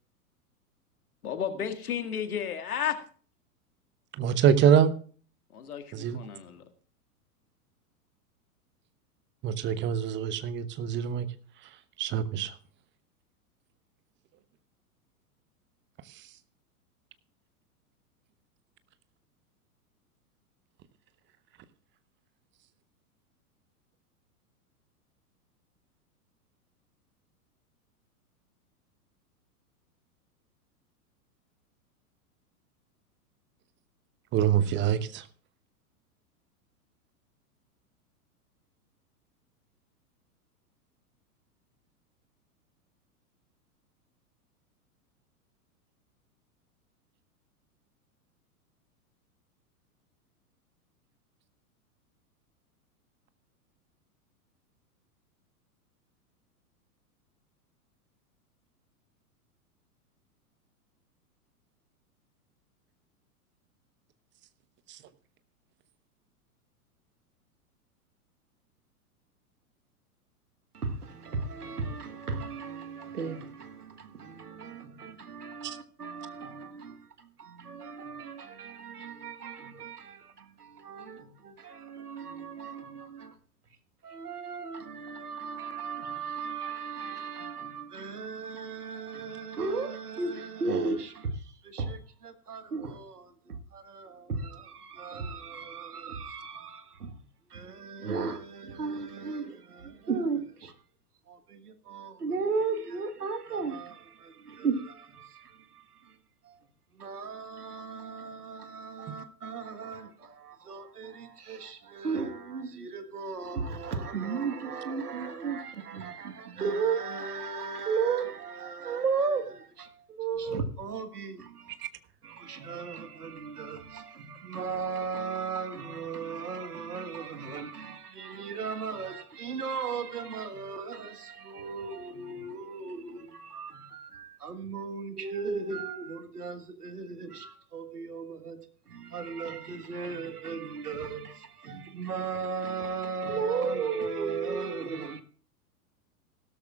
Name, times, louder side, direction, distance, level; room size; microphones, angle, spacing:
voice 1, 1.2-2.9 5.5-6.6, left 8 dB, 70° left, 2.0 m, -33 dB
voice 2, 4.2-4.9 5.9-6.2 9.4-11.3 12.0-12.5 34.3-35.2 64.9-65.0 75.6-75.8 109.1-109.2, right 8 dB, 25° right, 1.0 m, -25 dB
voice 3, 70.7-83.4 84.0-97.2 97.5-100.7 101.3-106.2 106.4-106.6 106.9-121.9 122.2-145.2, right 5 dB, 80° right, 1.7 m, -35 dB
16.5 x 13.0 x 2.4 m
figure-of-eight pair, 100°, 46 cm